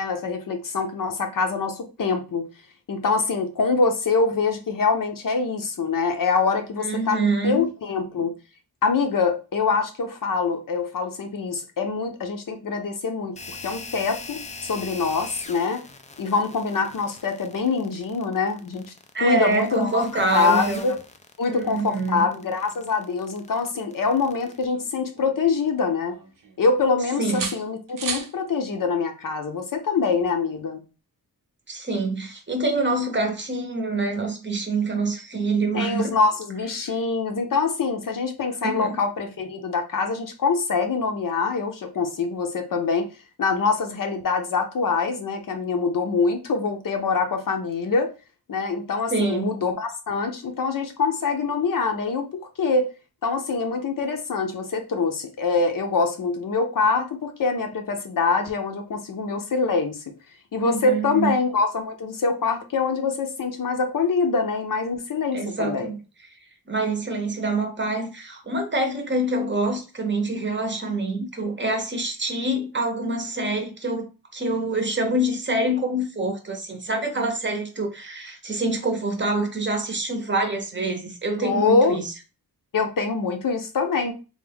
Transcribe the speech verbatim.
essa reflexão que nossa casa é o nosso templo. Então, assim, com você eu vejo que realmente é isso, né? É a hora que você tá no teu Uhum. templo. Amiga, eu acho que eu falo, eu falo sempre isso. É muito, a gente tem que agradecer muito, porque é um teto sobre nós, né? E vamos combinar que o nosso teto é bem lindinho, né? A gente cuida É, muito da nossa confortável. casa, muito Uhum. confortável, graças a Deus. Então, assim, é o momento que a gente se sente protegida, né? Eu, pelo menos, Sim. assim, eu me sinto muito protegida na minha casa. Você também, né, amiga? Sim. E tem o nosso gatinho, né? Nosso bichinho, que é nosso filho. Tem os nossos bichinhos. Então, assim, se a gente pensar em Uhum. local preferido da casa, a gente consegue nomear, eu já consigo, você também, nas nossas realidades atuais, né? Que a minha mudou muito, eu voltei a morar com a família, né? Então, assim, Sim. mudou bastante. Então, a gente consegue nomear, né? E o porquê. Então, assim, é muito interessante, você trouxe. É, eu gosto muito do meu quarto, porque é a minha privacidade, é onde eu consigo o meu silêncio. E você Uhum. também gosta muito do seu quarto, que é onde você se sente mais acolhida, né? E mais em silêncio também. Exatamente. Mas em silêncio dá uma paz. Uma técnica que eu gosto também de relaxamento é assistir alguma série que eu, que eu, eu chamo de série conforto, assim. Sabe aquela série que tu se sente confortável, que tu já assistiu várias vezes? Eu tenho muito Ou isso. eu tenho muito isso também.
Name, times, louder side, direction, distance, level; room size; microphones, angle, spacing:
voice 1, 0.0-2.5 2.9-8.3 8.8-15.8 16.2-18.8 19.2-20.0 20.3-21.0 21.4-26.2 26.6-30.8 35.7-43.1 43.4-48.1 48.5-52.9 53.2-60.0 60.5-65.9 81.4-82.0 82.7-84.1, left 4 dB, 60° left, 0.7 m, -24 dB
voice 2, 6.8-7.7 19.1-20.9 21.5-22.3 27.2-27.5 31.7-36.2 36.8-36.9 38.6-39.0 49.1-49.6 60.6-61.3 65.3-66.0 66.7-74.1 74.3-82.0, right 2 dB, 30° right, 0.8 m, -26 dB
sound 1, 13.4-24.7, left 4 dB, 20° left, 0.3 m, -41 dB
sound 2, 24.1-25.7 26.1-26.9 27.3-28.3 30.2-30.4, right 5 dB, 60° right, 0.7 m, -36 dB
3.5 x 2.3 x 3.4 m
wide cardioid pair, 125°, 37 cm